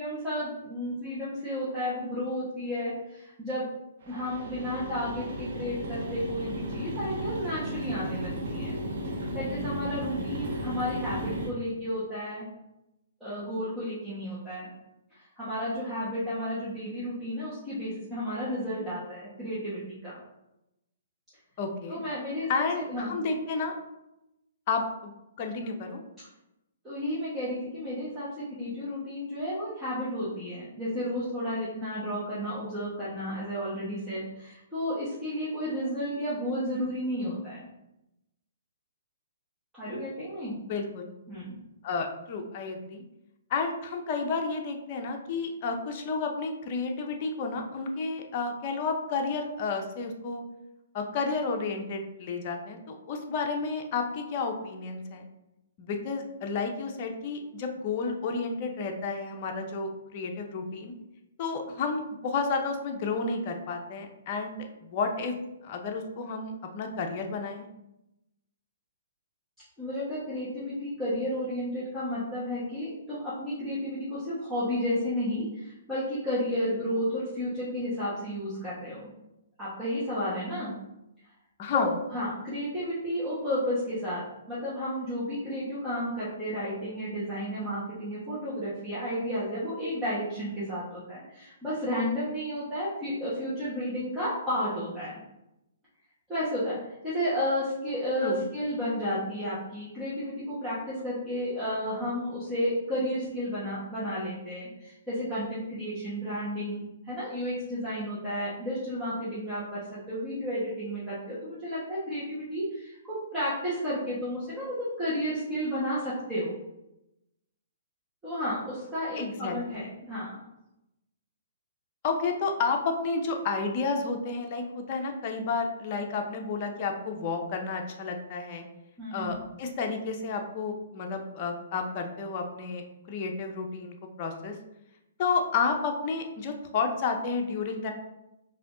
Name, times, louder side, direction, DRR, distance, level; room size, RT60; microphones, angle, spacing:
voice 1, 0.0-3.7 4.0-8.8 9.1-12.5 13.2-14.7 15.1-20.2 21.9-22.5 22.8-23.1 26.8-37.6 39.7-40.6 41.3-41.5 69.8-79.1 79.6-80.7 81.7-95.2 96.3-116.5 118.2-120.4 129.0-129.4, equal, 10° right, -11 dB, 1.3 m, -32 dB
sound 1, 4.0-11.5, right 1 dB, 60° right, 1.2 m, -34 dB
voice 2, 21.6-22.0 22.5-23.7 24.7-25.1 25.4-26.0 40.7-41.1 41.8-43.0 43.5-50.4 50.9-55.3 55.8-60.9 61.4-65.3 65.6-67.7 81.6-81.9 98.2-98.5 119.2-119.8 122.0-128.6 129.1-134.6 135.2-137.9, left 4 dB, 35° left, 3 dB, 0.7 m, -31 dB
4.8 x 2.8 x 3.8 m, 0.90 s
hypercardioid pair, 150°, 0 cm